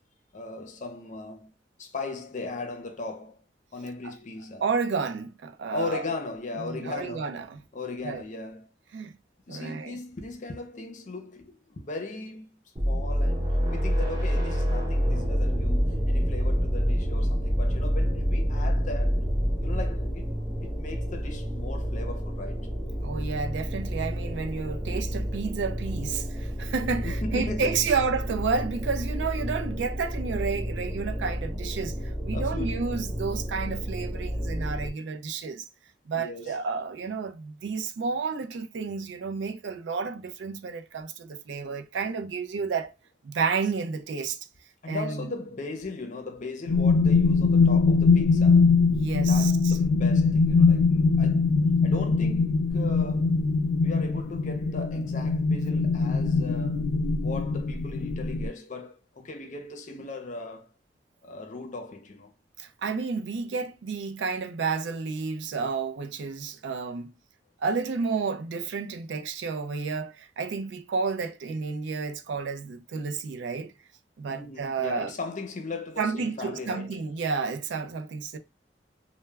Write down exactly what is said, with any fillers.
uh, some uh, spice they add on the top on every pizza. Oregon. Uh, Oregano, yeah, mm, oregano, oregano. oregano, Right. yeah. You see, Right. these these kind of things look very small, and we think that okay, this is nothing. This doesn't give any flavor to the dish or something. But you know, when we add that, you know, like it it makes the dish more flavorful, right? Oh yeah, definitely. I mean, when you taste a pizza piece, it takes you out of the world because you know you don't get that in your reg- regular kind of dishes. We don't Absolutely. use those kind of flavorings in our regular dishes. But Yes. uh, you know, these small little things, you know, make a lot of difference when it comes to the flavor. It kind of gives you that bang in the taste. And also the And basil, you know, the basil what they use on the top of the pizza, that's the yes, best thing, you know. Like mm, I, I don't think uh, we are able to get the exact basil as uh, what the people in Italy gets, but okay, we get the similar uh, uh, root of it, you know. I mean, we get the kind of basil leaves, uh, which is um, a little more different in texture over here. I think we call that in India, it's called as the tulsi, right? But Hmm. Yeah, uh, it's something similar to the same something to family, right? something, yeah, it's some, something similar.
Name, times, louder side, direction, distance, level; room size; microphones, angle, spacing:
voice 1, 0.3-1.5 1.8-3.4 3.7-4.6 5.7-7.4 7.7-8.7 9.5-12.5 12.8-19.2 19.6-20.3 20.6-22.7 27.0-28.0 32.3-33.0 36.1-36.6 44.8-48.8 49.3-51.5 51.8-53.3 53.8-56.8 57.2-60.7 61.2-62.3 74.3-77.0, left 3 dB, 45° left, 0.6 m, -38 dB
voice 2, 4.6-6.0 6.5-7.6 8.0-8.2 8.9-9.1 9.5-10.0 23.0-35.7 36.1-42.9 43.2-44.4 44.9-45.3 48.9-49.8 62.6-67.1 67.6-73.7 74.2-75.1 76.0-78.4, right 5 dB, 80° right, 0.4 m, -31 dB
Moog Martriarch Heavy Bass Single Note by Ama Zeus, 12.8-20.2, equal, 20° right, 0.7 m, -26 dB
sound 1, 15.0-34.9, equal, 5° left, 0.9 m, -32 dB
sound 2, 46.7-58.5, left 4 dB, 90° left, 0.3 m, -22 dB
2.2 x 2.1 x 3.2 m
head